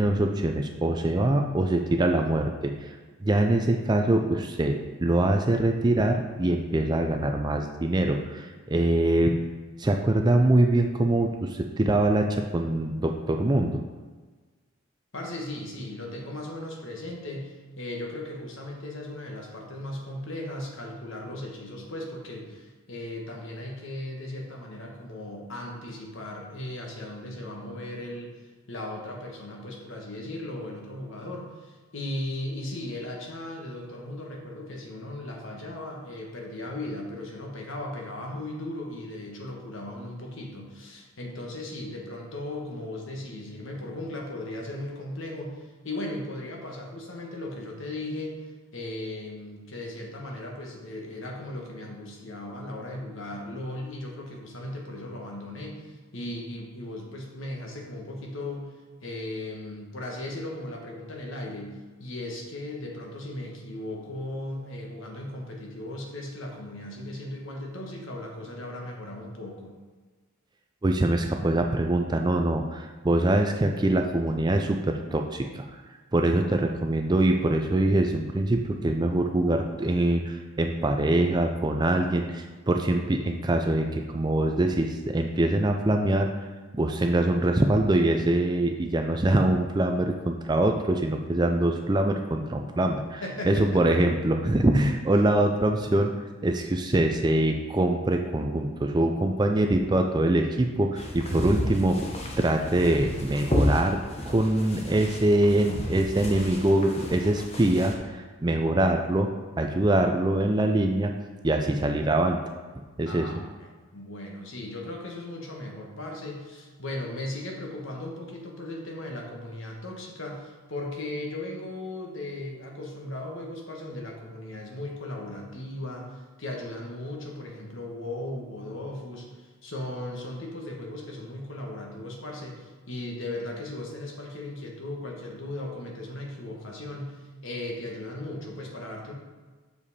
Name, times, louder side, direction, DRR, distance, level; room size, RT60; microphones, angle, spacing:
voice 1, 0.0-3.0 3.2-9.3 9.8-13.8 70.8-75.7 76.1-86.5 86.7-96.1 96.4-102.0 102.4-109.3 109.6-111.1 111.4-112.4 112.7-113.3, right 1 dB, 20° right, 4 dB, 0.4 m, -24 dB
voice 2, 15.1-28.3 28.7-58.7 59.0-69.8 93.2-93.8 95.1-95.3 95.9-96.0 113.1-139.1, left 1 dB, 60° left, 0 dB, 1.3 m, -37 dB
sound 1, 100.9-107.9, left 1 dB, 30° left, 0.8 m, -31 dB
7.1 x 5.1 x 4.1 m, 1.4 s
head